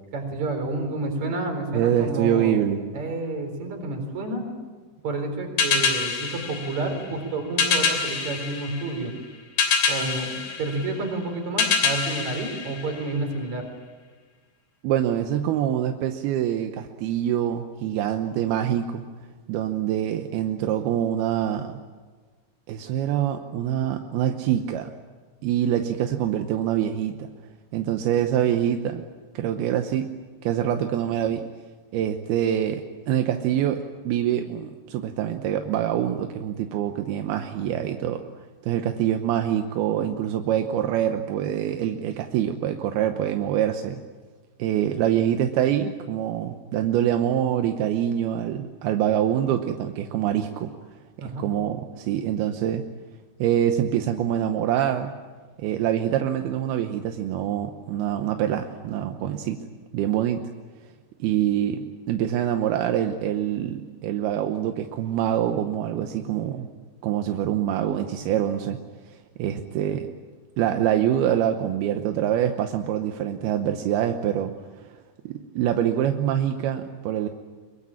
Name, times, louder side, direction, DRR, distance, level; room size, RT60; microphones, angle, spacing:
voice 1, 0.1-2.5 2.9-4.4 5.0-9.1 9.9-13.6 51.2-51.5, right 2 dB, 45° right, 4 dB, 5.3 m, -30 dB
voice 2, 1.7-2.8 14.8-19.0 19.5-21.8 22.7-24.9 25.4-27.3 27.7-29.1 29.3-30.1 30.4-31.5 31.9-38.3 38.6-44.0 44.6-50.7 51.2-52.8 53.4-55.1 55.6-59.6 59.9-60.5 61.2-66.7 67.0-68.8 69.1-70.1 70.6-74.9 75.3-77.3, right 10 dB, 80° right, 6 dB, 2.9 m, -25 dB
sound 1, 5.6-13.5, left 5 dB, 85° left, 4.9 m, -26 dB
23.5 x 23.0 x 8.9 m, 1.4 s
omnidirectional pair, 4.5 m